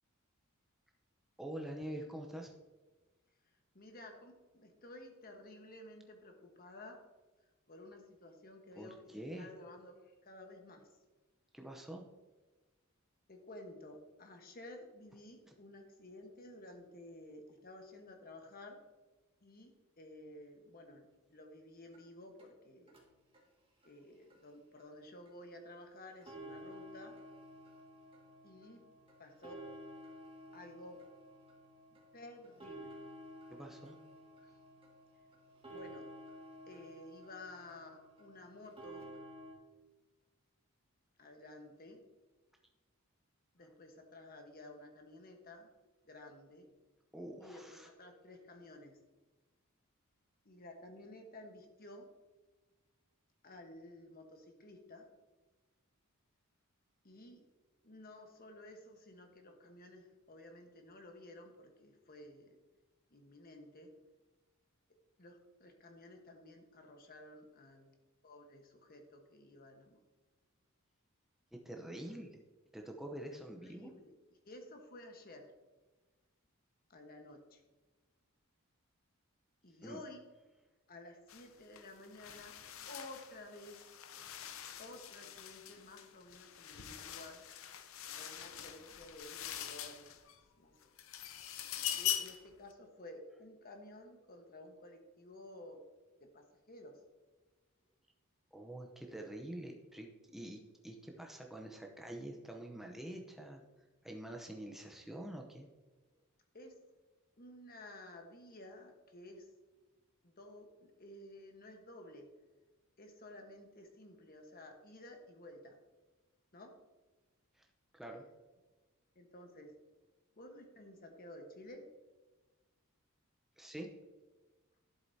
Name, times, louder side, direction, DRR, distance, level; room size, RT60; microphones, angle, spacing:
voice 1, 1.4-2.5 8.8-9.5 11.5-12.0 33.5-34.0 47.1-47.9 71.5-72.4 72.7-73.9 79.8-80.0 98.5-103.6 104.0-105.7 117.6-117.7 117.9-118.2 123.6-123.9, right 1 dB, ahead, 1 dB, 0.7 m, -46 dB
voice 2, 3.7-7.0 7.7-10.9 13.3-18.8 19.4-23.0 23.8-27.2 28.4-28.8 29.2-29.7 30.5-31.0 32.1-32.9 34.4-34.6 35.7-36.1 36.7-39.1 41.2-42.0 43.5-45.7 46.0-46.7 47.4-49.0 50.4-52.1 53.4-55.1 57.0-57.4 57.8-62.6 63.1-63.9 65.2-67.9 68.2-70.0 73.6-74.2 74.4-75.5 76.9-77.6 79.6-80.3 80.9-82.6 82.9-83.8 84.8-87.4 88.2-90.1 90.6-90.7 91.9-95.8 96.2-97.0 106.5-106.7 107.4-109.5 110.2-112.3 113.0-115.8 116.5-116.8 119.1-119.7 120.4-121.9, left 1 dB, 45° left, 4 dB, 1.3 m, -53 dB
sound 1, 21.9-22.0 22.4-22.5 22.9-23.0 23.3-23.4 23.8-23.9 24.3-24.4 24.8-24.9 25.3-25.4 25.7-25.8 26.1-39.5, equal, 25° right, 1.9 m, -53 dB
sound 2, 81.3-81.5 81.8-90.4 90.8-92.5, left 10 dB, 65° left, 0.6 m, -43 dB
11.5 x 7.8 x 2.8 m, 1.2 s
head